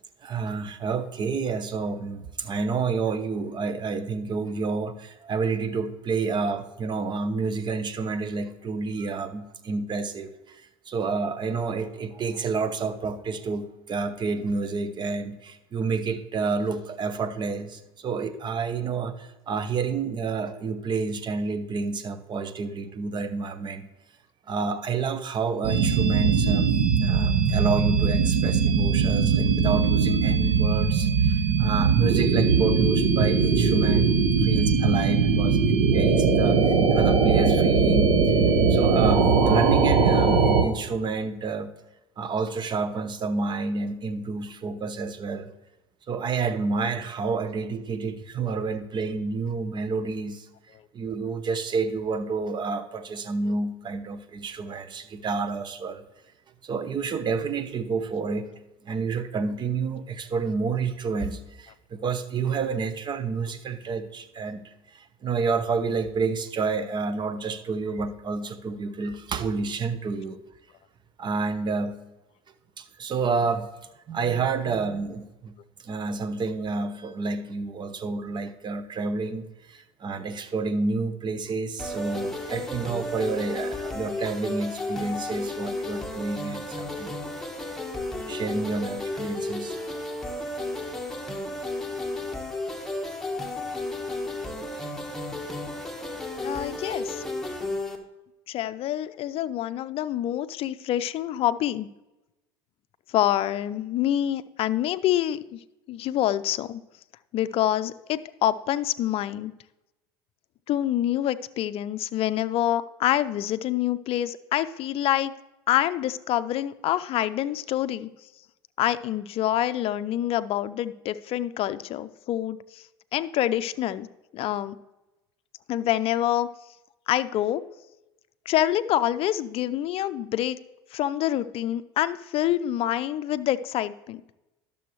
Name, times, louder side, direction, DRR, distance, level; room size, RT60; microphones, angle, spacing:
voice 1, 0.2-23.9 24.5-26.7 27.0-34.1 34.4-38.2 38.7-41.7 42.2-45.5 46.1-50.5 50.9-56.0 56.6-58.5 58.8-70.4 71.2-72.0 72.8-73.7 74.1-75.6 75.8-87.1 88.3-89.8, right 4 dB, 35° right, 11 dB, 0.9 m, -29 dB
sound 1, 25.6-40.6, right 5 dB, 75° right, 1.3 m, -20 dB
sound 2, 81.8-98.0, left 2 dB, 5° left, 1.4 m, -33 dB
voice 2, 96.4-97.2 98.5-101.9 103.1-105.6 105.9-106.8 107.3-109.5 110.7-115.3 115.7-118.1 118.8-122.8 123.1-124.1 124.3-124.8 125.7-126.5 127.1-127.6 128.5-130.6 130.9-134.2, left 12 dB, 50° left, 13 dB, 0.5 m, -26 dB
12.0 x 6.9 x 3.1 m, 1.0 s
hypercardioid pair, 80°, 13 cm